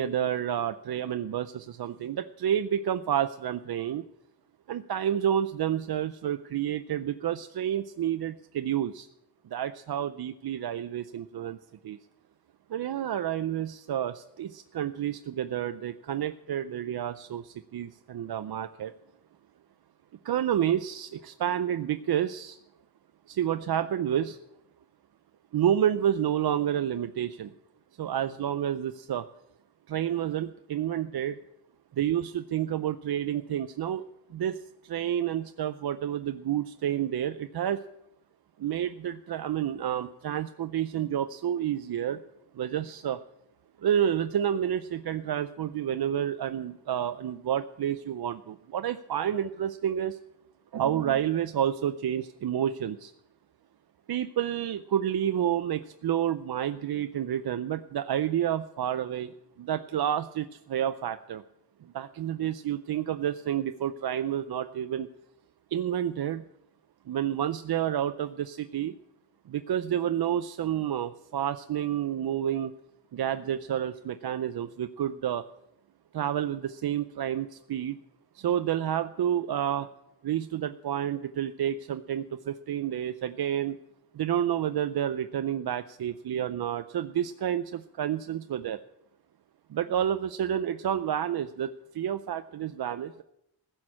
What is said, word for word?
other uh, train, I mean buses or something, the train become faster. I'm playing, and time zones themselves were created because trains needed schedules. That's how deeply railways influence cities. And yeah, railways uh, stitched countries together. They connected areas, so cities and the market. Economies expanded because, see, what's happened was movement was no longer a limitation. So as long as this uh, train wasn't invented, they used to think about trading things. Now this train and stuff, whatever the goods train there, it has made the tra- I mean um, transportation job so easier. By just uh, well, within a minute you can transport you whenever and uh, and what place you want to. What I find interesting is how railways also changed emotions. People could leave home, explore, migrate, and return, but the idea of far away that lost its fear factor. Back in the days, you think of this thing before train was not even invented. When once they were out of the city, because there were no some uh, fastening, moving gadgets or else mechanisms, we could uh, travel with the same time speed. So they'll have to uh, reach to that point. It will take some ten to fifteen days. Again, they don't know whether they're returning back safely or not. So these kinds of concerns were there. But all of a sudden, it's all vanished. The fear factor is vanished.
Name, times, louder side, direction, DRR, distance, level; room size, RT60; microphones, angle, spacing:
voice 1, 0.0-4.0 4.7-9.1 9.5-11.6 11.8-12.0 12.7-18.9 20.2-22.6 23.3-24.4 25.5-27.5 28.0-29.3 29.9-31.4 32.0-34.0 34.3-37.8 38.6-42.2 42.5-43.2 43.8-50.2 50.7-53.1 54.1-61.4 61.9-65.1 65.7-66.4 67.1-68.9 69.5-72.7 73.1-75.5 76.1-78.0 78.3-79.9 80.2-83.8 84.1-88.8 89.7-93.2, right 10 dB, 60° right, 10 dB, 0.5 m, -29 dB
15.5 x 6.2 x 8.7 m, 0.82 s
wide cardioid pair, 155°, 43 cm